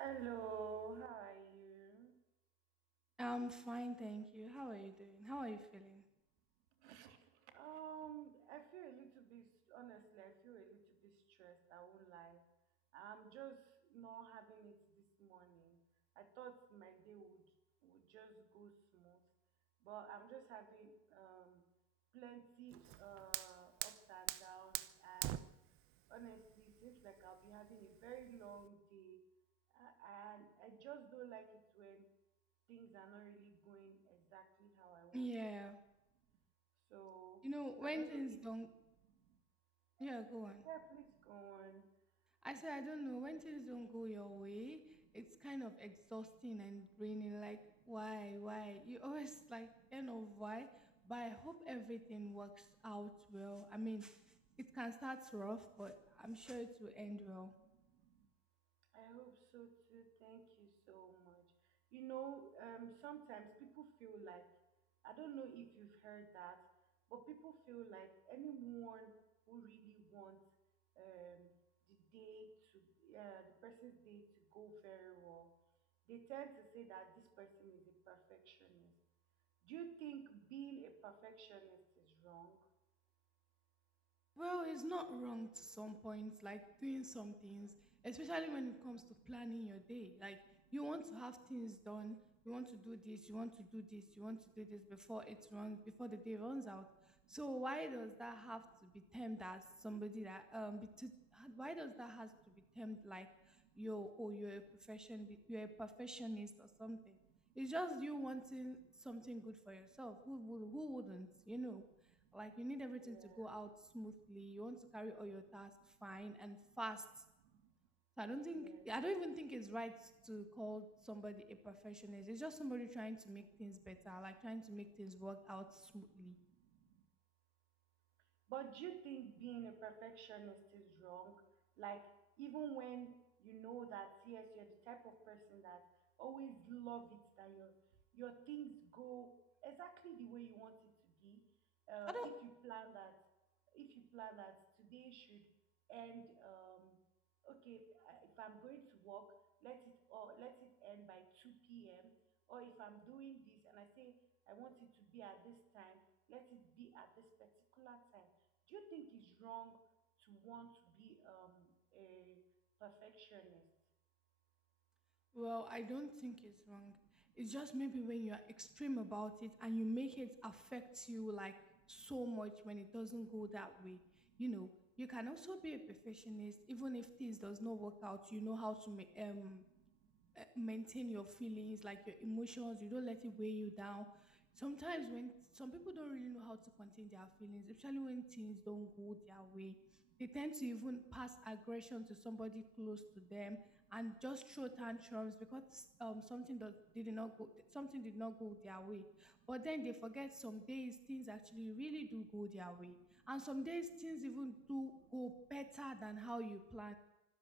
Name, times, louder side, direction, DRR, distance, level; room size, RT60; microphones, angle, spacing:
voice 1, 0.0-2.1 6.8-12.4 12.9-15.8 16.2-17.4 17.8-19.2 19.8-21.6 22.1-25.5 26.1-29.2 29.7-32.0 32.7-35.3 36.9-37.5 37.8-38.4 39.0-39.4 40.0-40.1 40.6-41.9 44.3-44.8 45.0-45.5 46.4-46.5 46.9-48.3 48.6-49.0 49.8-49.9 50.2-50.4 50.8-50.9 52.2-52.3 53.5-53.8 54.5-54.7 56.1-56.2 57.2-58.3 58.9-61.4 61.9-64.5 65.0-66.6 67.1-69.1 69.5-70.4 71.0-71.5 71.9-75.5 76.1-78.9 79.6-82.6 86.6-86.9 87.5-88.0 89.1-90.6 91.6-92.6 93.1-93.4 94.0-94.3 94.6-95.0 95.7-95.8 96.9-97.3 99.0-99.1 101.6-101.7 102.5-103.0 103.4-103.7 105.0-105.4 106.8-107.0 107.5-107.6 109.9-110.1 110.5-110.6 112.2-112.6 112.9-113.6 113.9-115.0 115.2-116.8 117.4-117.7 118.5-118.9 120.3-120.6 121.3-121.5 121.9-122.4 123.3-124.5 124.9-125.3 126.1-127.0 128.5-131.4 131.8-132.1 132.4-135.8 136.2-137.8 138.1-139.3 139.6-141.4 141.9-143.2 143.7-145.5 145.9-147.0 147.4-149.3 149.6-152.1 152.5-154.2 154.5-158.3 158.7-159.8 160.2-162.4 162.8-163.7 166.8-167.3 168.7-168.8 172.0-172.1 173.0-173.1 173.8-173.9 174.1-174.4 176.2-176.7 178.0-178.1 179.7-180.3 180.9-181.2 181.5-181.7 182.4-182.5 184.1-184.6 185.5-185.7 186.4-187.9 188.3-188.6 189.2-190.2 191.5-191.6 192.4-192.5 196.9-197.0 198.7-199.5 201.3-201.8 202.5-203.3, right 9 dB, 85° right, 7 dB, 3.5 m, -54 dB
voice 2, 3.2-6.0 35.1-35.8 37.4-38.7 40.0-40.7 42.4-44.8 45.1-47.6 47.9-50.7 51.1-54.2 54.7-57.5 84.4-87.7 88.0-90.4 90.7-92.2 92.5-96.9 97.3-102.3 102.8-103.3 103.8-104.6 104.9-107.2 107.6-111.8 112.3-115.7 116.0-117.0 118.2-126.3 142.1-142.3 165.3-166.9 167.4-171.5 171.9-174.0 174.4-174.7 175.0-179.6 180.4-189.7 190.2-193.6 193.9-202.9 203.3-206.9, right 1 dB, ahead, 7 dB, 1.8 m, -47 dB
Fire, 22.7-28.7, right 15 dB, 40° right, 1.0 m, -47 dB
25.0 x 13.0 x 7.9 m, 0.92 s
supercardioid pair, 155°, 33 cm